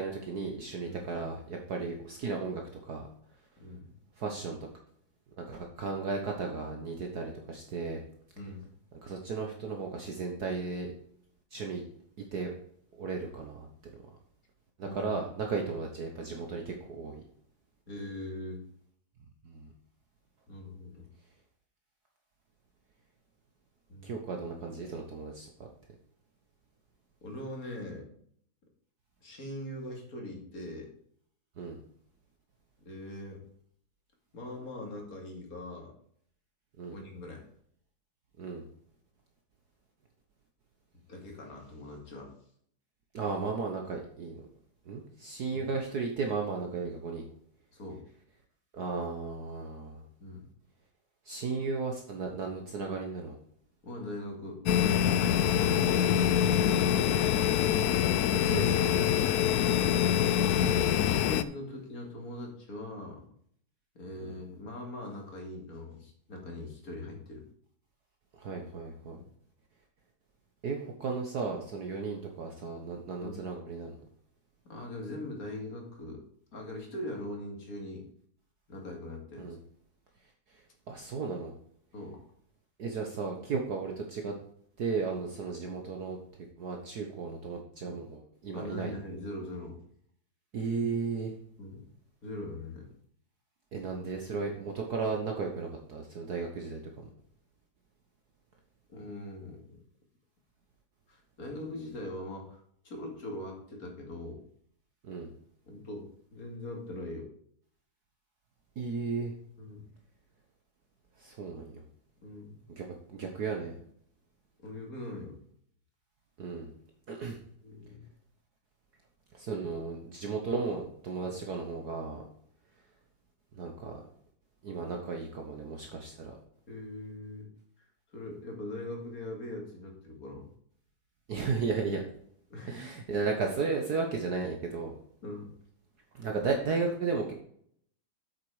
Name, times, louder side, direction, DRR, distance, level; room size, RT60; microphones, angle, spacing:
voice 1, 0.0-3.1 4.2-4.6 5.4-8.0 9.0-10.9 11.5-11.8 12.3-12.5 13.0-13.9 14.8-17.2 19.4-19.7 24.0-25.5 31.6-31.8 36.8-37.0 38.4-38.7 43.1-44.4 44.9-47.3 48.7-50.0 51.2-53.4 55.7-56.1 58.4-59.2 64.2-64.3 68.3-69.2 70.6-74.0 79.4-79.6 80.5-80.6 80.9-81.5 82.8-84.3 84.8-86.2 86.6-89.0 90.5-91.3 93.7-97.1 105.0-105.3 108.8-109.3 111.2-111.8 112.8-113.8 116.4-116.7 117.1-117.4 119.3-122.2 123.5-124.0 124.6-126.4 131.3-132.0 132.6-135.0 136.1-137.3, right 4 dB, 55° right, 2 dB, 1.6 m, -35 dB
voice 2, 8.4-8.7 14.8-15.0 17.9-18.6 20.5-21.1 23.9-24.1 27.2-28.1 29.2-30.9 32.8-33.4 34.3-35.9 36.9-37.4 41.1-42.3 45.5-45.6 47.7-48.0 50.2-50.5 53.8-54.8 60.6-63.3 63.9-67.4 69.1-69.2 73.2-73.3 74.7-76.2 76.5-78.0 78.7-79.6 81.9-82.2 85.3-85.4 87.8-88.0 88.5-89.8 91.6-91.8 92.2-92.9 98.9-99.6 101.1-104.4 105.7-106.1 106.3-107.3 109.6-109.9 112.2-112.7 114.6-115.4 117.6-118.1 121.2-121.4 126.7-127.5 127.8-130.4 132.5-132.8 135.2-135.5, left 1 dB, 45° left, 1 dB, 3.0 m, -41 dB
sound 1, 54.7-61.4, left 9 dB, 70° left, 0.9 m, -25 dB
8.3 x 7.5 x 4.9 m, 0.62 s
omnidirectional pair, 2.2 m